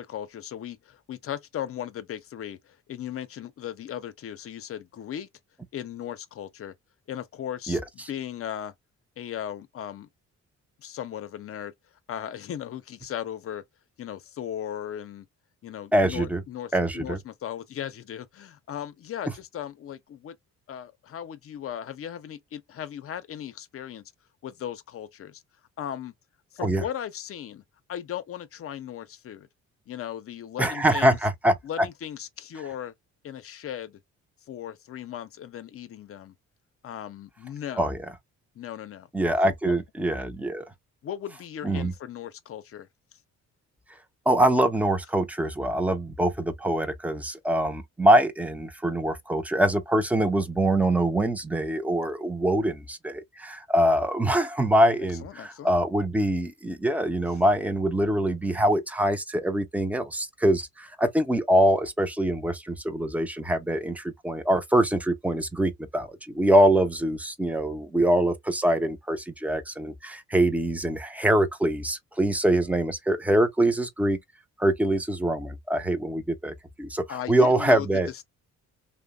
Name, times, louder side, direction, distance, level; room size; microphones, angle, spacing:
voice 1, 0.0-5.3 5.7-6.7 7.1-7.8 8.1-8.7 9.2-10.1 10.8-11.7 12.1-13.6 14.0-15.3 15.6-20.4 20.7-24.1 24.4-25.4 25.8-26.1 26.5-27.6 27.9-29.5 29.9-31.2 31.6-32.9 33.2-34.0 34.5-36.3 36.8-37.9 38.5-39.1 39.4-39.8 41.0-42.9 55.2-55.7 77.1-77.9, left 10 dB, 50° left, 0.5 m, -37 dB
voice 2, 7.7-8.1 15.9-16.4 16.7-17.2 26.6-26.8 30.6-31.9 37.8-38.0 39.1-40.7 41.6-41.9 44.3-74.2 74.6-78.1, right 1 dB, 5° right, 0.5 m, -24 dB
2.9 x 2.1 x 2.3 m
cardioid pair, 90°, 30 cm